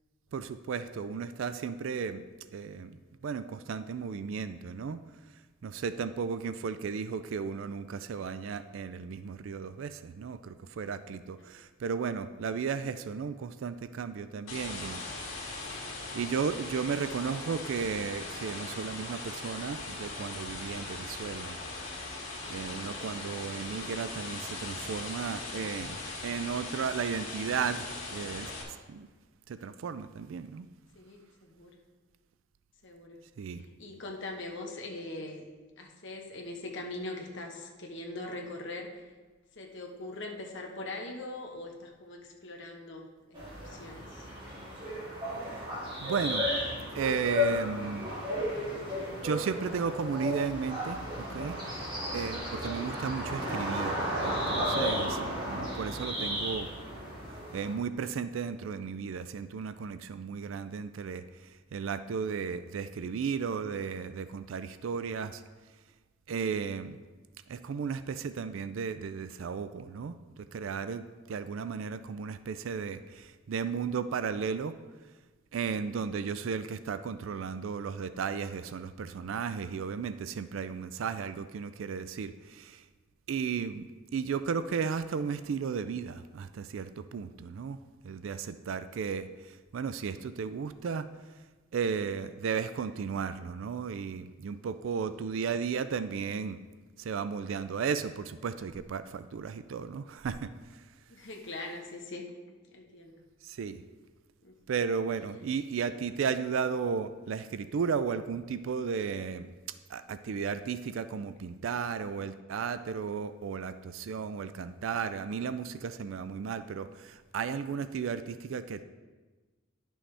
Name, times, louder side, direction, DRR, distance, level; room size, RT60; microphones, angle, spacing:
voice 1, 0.3-2.2 2.5-5.0 5.6-15.0 16.1-21.6 22.5-28.5 28.9-29.1 29.5-30.7 33.4-33.6 46.0-46.5 46.9-48.1 49.2-51.6 52.1-55.2 55.5-56.7 57.5-61.2 61.7-65.4 66.3-67.0 67.5-74.8 75.5-82.8 83.3-87.8 88.0-91.1 91.7-96.6 97.0-100.5 103.4-103.8 104.7-109.5 109.9-118.8, right 6 dB, 70° right, 12 dB, 0.4 m, -34 dB
sound 1, 14.5-28.6, left 3 dB, 80° left, 2.0 m, -40 dB
voice 2, 22.9-23.3 30.9-31.8 32.8-33.2 33.6-35.5 35.8-39.0 39.6-44.3 101.1-102.2 102.7-103.2 104.4-104.5, left 2 dB, 60° left, 1 dB, 1.1 m, -42 dB
sound 2, 43.3-57.7, equal, 25° right, 2.3 m, -34 dB
11.0 x 6.2 x 3.4 m, 1.3 s
head